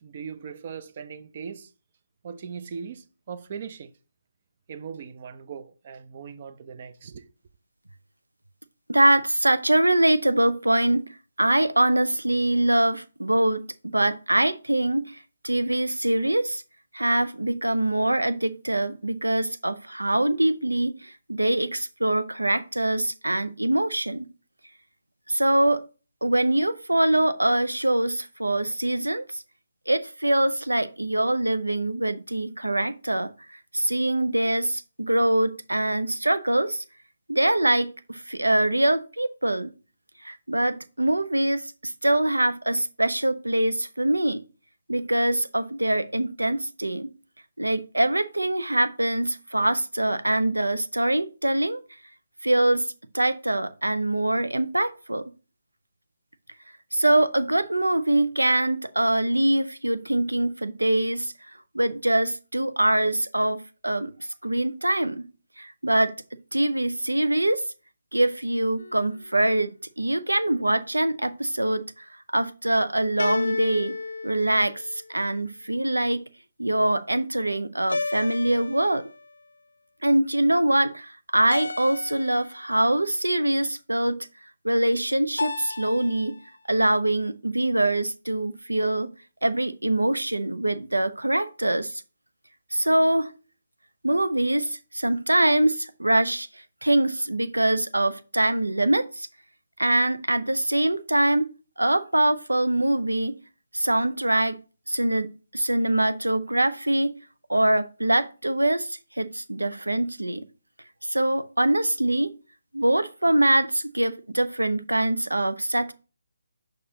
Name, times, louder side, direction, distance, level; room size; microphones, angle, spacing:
voice 1, 0.0-1.7 2.2-3.9 4.7-7.3, right 6 dB, 35° right, 0.5 m, -39 dB
voice 2, 8.9-11.1 11.4-15.1 15.4-16.6 16.9-24.3 25.3-25.8 26.2-29.4 29.9-36.8 37.3-39.7 40.2-44.4 44.9-47.1 47.6-51.8 52.4-55.3 56.9-61.3 61.7-64.1 64.4-65.2 65.6-66.1 66.5-67.6 68.1-72.0 72.3-74.0 74.2-76.3 76.6-79.1 80.0-84.2 84.6-86.4 86.7-89.1 89.4-92.0 92.7-93.3 94.0-96.5 96.8-99.3 99.8-101.5 101.8-103.4 103.7-104.6 104.9-107.1 107.5-110.5 111.0-112.3 112.7-115.9, right 1 dB, 80° right, 0.6 m, -24 dB
sound 1, 68.8-69.4 73.2-75.2 77.9-79.3 81.5-82.7 85.4-86.4, left 3 dB, 65° left, 0.5 m, -33 dB
6.6 x 5.1 x 2.8 m
figure-of-eight pair, 145°, 0 cm